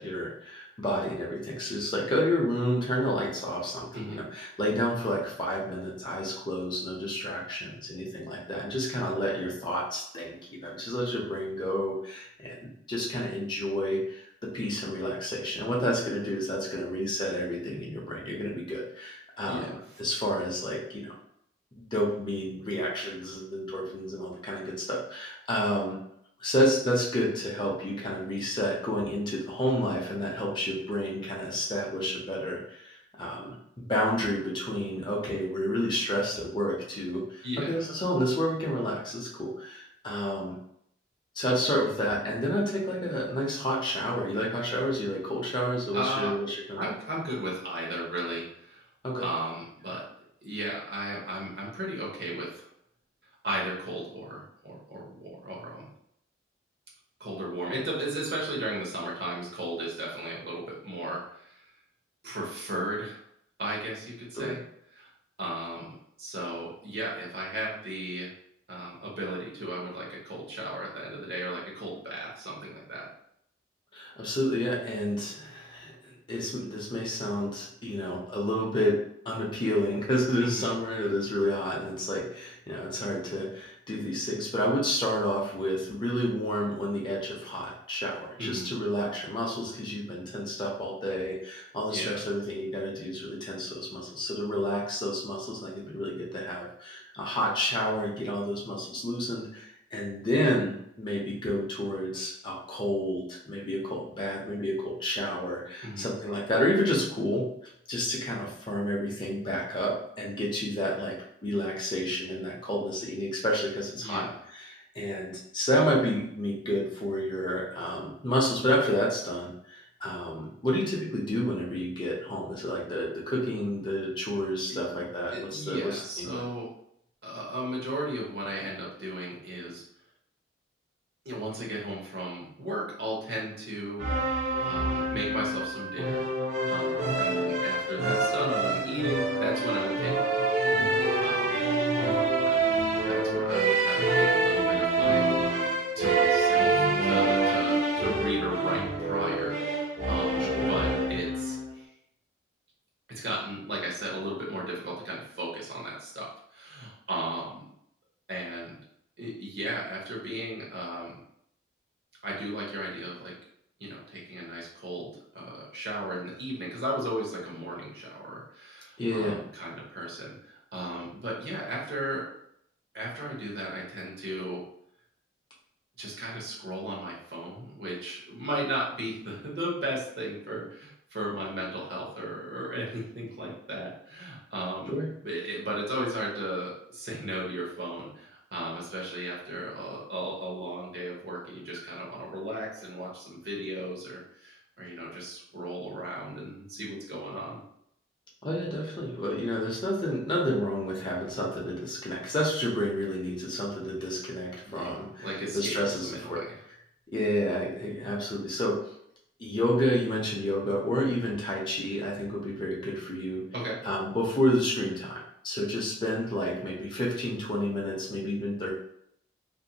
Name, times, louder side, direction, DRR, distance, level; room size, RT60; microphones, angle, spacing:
voice 1, 0.0-14.3 14.5-21.1 21.9-26.0 26.4-40.5 41.3-46.8 49.0-49.3 64.3-64.5 73.9-79.0 79.2-111.1 111.4-126.5 150.4-150.7 169.0-169.4 184.9-185.1 198.4-206.4 207.1-208.9 209.4-213.4 213.8-218.7, equal, 25° left, -2 dB, 0.5 m, -30 dB
voice 2, 45.9-46.3 46.8-48.8 49.2-50.0 50.4-52.7 53.4-55.9 57.2-61.6 62.2-63.2 63.6-64.6 64.9-65.1 65.4-68.3 68.7-73.1 80.4-80.6 88.4-88.7 91.9-92.2 105.8-106.1 114.0-114.3 124.7-124.8 125.3-126.7 127.2-129.8 131.2-134.0 134.6-140.1 140.7-141.6 142.4-145.7 145.9-151.9 153.1-157.7 158.3-158.8 159.2-161.2 162.2-163.3 163.8-172.2 172.9-174.6 176.0-184.9 185.2-197.6 204.6-204.9 205.2-206.5 213.5-213.8, right 1 dB, 60° right, -3 dB, 0.8 m, -35 dB
sound 1, 134.0-151.7, right 3 dB, 40° right, 0.5 m, -26 dB
2.5 x 2.2 x 2.7 m, 0.70 s
head